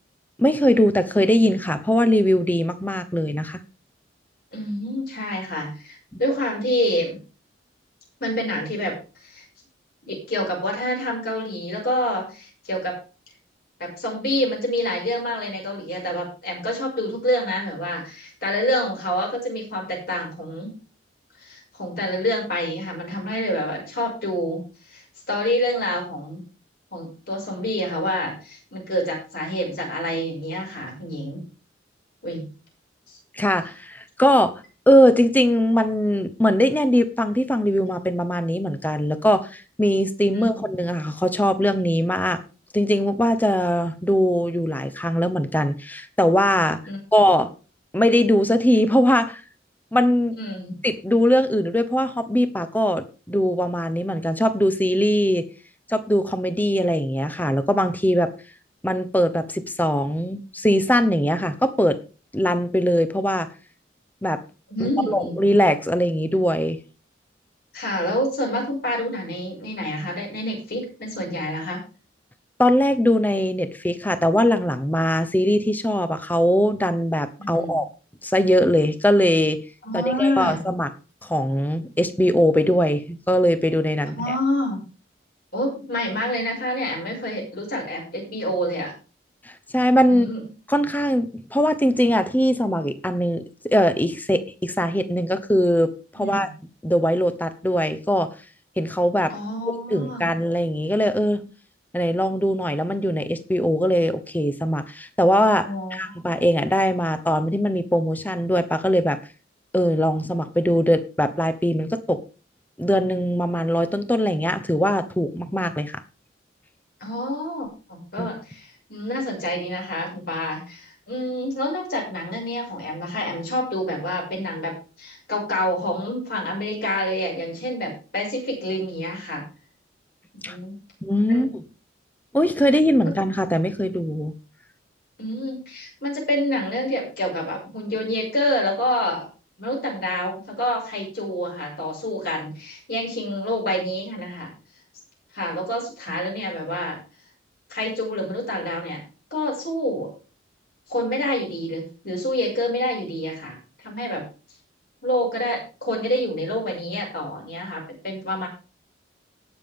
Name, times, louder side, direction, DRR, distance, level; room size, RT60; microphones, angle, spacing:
voice 1, 0.4-3.6 33.4-42.4 42.7-46.8 47.1-47.5 47.9-49.4 49.9-50.4 50.8-55.5 55.9-58.3 58.8-62.0 62.3-63.5 64.2-64.4 64.8-66.8 72.6-77.9 78.2-79.6 79.9-80.9 81.2-84.2 89.7-90.3 90.7-96.5 96.8-98.3 98.8-99.3 99.9-101.5 101.9-109.2 109.7-112.2 112.8-116.0 118.2-118.3 130.4-130.6 131.0-131.6 132.3-134.3, equal, 10° left, 11 dB, 0.9 m, -21 dB
voice 2, 4.5-7.2 8.2-8.9 9.2-9.4 10.0-13.0 13.8-20.7 21.4-24.6 24.9-26.4 26.9-31.4 32.2-32.4 33.1-33.2 40.3-40.6 46.9-47.0 50.4-50.8 64.7-65.4 67.7-71.8 77.5-77.8 79.8-80.6 84.1-84.8 85.5-88.9 90.1-90.4 96.1-96.5 99.3-100.3 105.6-106.0 117.0-129.4 130.4-130.8 131.3-131.5 135.2-139.3 139.6-144.5 145.3-147.0 147.7-149.0 149.3-150.1 150.9-154.2 155.0-158.5, left 1 dB, 55° left, -1 dB, 6.3 m, -27 dB
18.5 x 6.9 x 3.6 m, 0.34 s
head